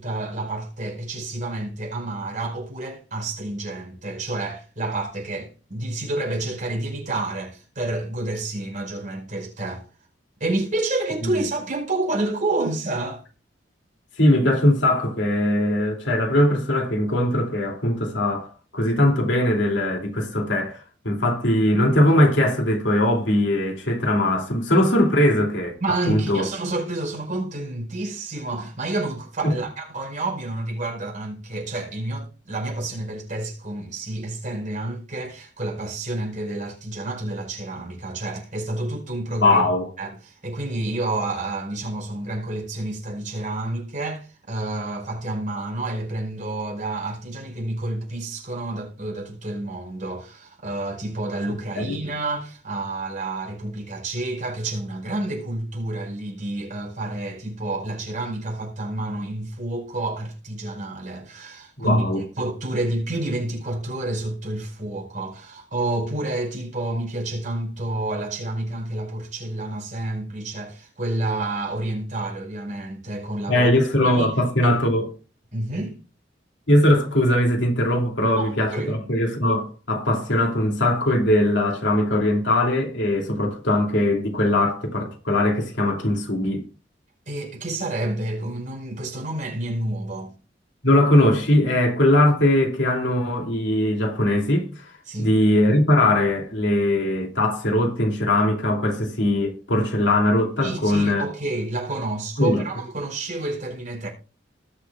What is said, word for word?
la parte eccessivamente amara oppure astringente, cioè la parte che di- si dovrebbe cercare di evitare per godersi maggiormente il tè. E mi piace che tu ne Mm. sappia un po' qualcosa. Sì, mi piace un sacco che, cioè, è la prima persona che incontro che appunto sa così tanto bene del- di questo tè. Infatti non ti avevo mai chiesto dei tuoi hobby, eccetera, ma so- sono sorpreso che Ma anch'io appunto... sono sorpreso, sono contentissimo, ma io non fa, la mia, il mio hobby non riguarda anche, cioè il mio- la mia passione per il tè si, com- si estende anche con la passione anche dell'artigianato e della ceramica, cioè è stato tutto un progresso. Wow. eh. E quindi io, eh, diciamo, sono un gran collezionista di ceramiche, eh, fatte a mano e le prendo da artigiani che mi colpiscono da, da tutto il mondo, eh, tipo Ok. dall'Ucraina alla Repubblica Ceca, che c'è una grande cultura lì di eh, fare tipo la ceramica fatta a mano in fuoco artigianale, quindi Wow. cotture di più di ventiquattro ore sotto il fuoco. Oppure tipo mi piace tanto la ceramica, anche la porcellana semplice, quella orientale ovviamente, con Eh, io sono lavorazioni di... appassionato. Mhm. Io sono, scusami se ti interrompo, però mi No, piace prego. troppo. Io sono appassionato un sacco della ceramica orientale e soprattutto anche di quell'arte particolare che si chiama kintsugi. E che sarebbe? Non- questo nome mi è nuovo. Non la conosci? È quell'arte che hanno i giapponesi Sì? di riparare le tazze rotte in ceramica o qualsiasi porcellana rotta Sì, sì, con... ok, la conosco, però non Esatto. conoscevo il termine tecnico.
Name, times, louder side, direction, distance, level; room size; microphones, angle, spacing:
voice 1, 0.0-9.8 10.4-13.2 25.8-39.6 40.0-73.7 74.0-74.3 74.6-74.8 75.5-76.0 78.2-79.0 87.3-90.3 95.1-95.4 100.6-104.1, right 2 dB, 45° right, 5.1 m, -29 dB
voice 2, 14.2-25.8 26.1-26.4 29.4-29.5 39.4-39.9 51.8-52.0 61.8-62.2 73.5-75.1 76.7-86.6 90.8-94.7 95.2-101.3 102.4-102.6, left 1 dB, 85° left, 2.8 m, -20 dB
19.5 x 6.6 x 2.4 m
head